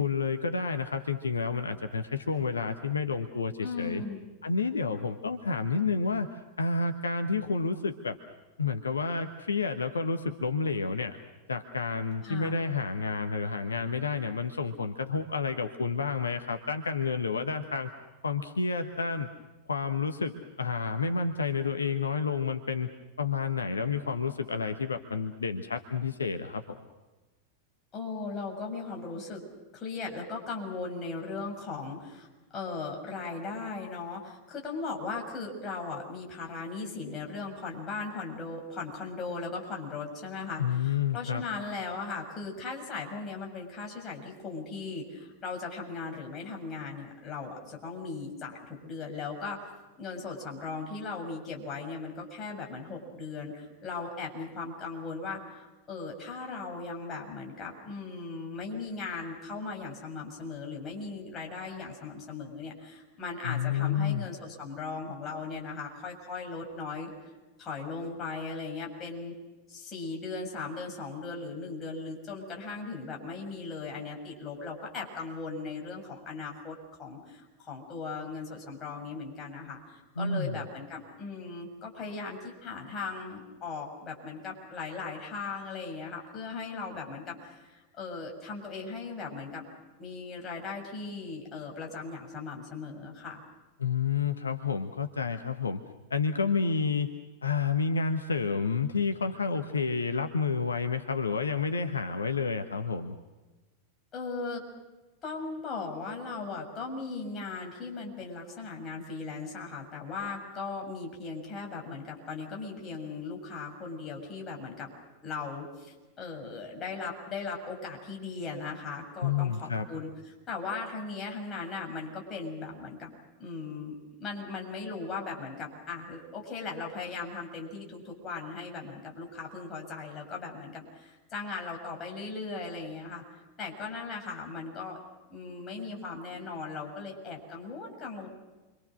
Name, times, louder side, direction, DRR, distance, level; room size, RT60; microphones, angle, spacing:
voice 1, 0.0-4.0 4.4-6.3 6.6-8.2 8.6-11.2 11.5-17.9 18.2-19.3 19.7-20.3 20.6-22.9 23.2-26.8 40.6-41.4 63.4-64.3 80.2-80.6 93.8-95.8 96.1-97.1 97.4-103.2 119.2-119.9, left 5 dB, 75° left, 7 dB, 1.2 m, -30 dB
voice 2, 3.6-4.2 12.2-12.6 27.9-29.4 29.7-32.3 32.5-49.7 50.0-67.3 67.6-69.3 69.7-89.6 90.0-93.4 104.1-104.6 105.2-114.9 115.2-123.1 123.4-133.2 133.6-135.0 135.3-138.3, left 4 dB, 25° left, 0 dB, 7.0 m, -38 dB
28.5 x 25.0 x 6.4 m, 1.2 s
figure-of-eight pair, 90°, 0 cm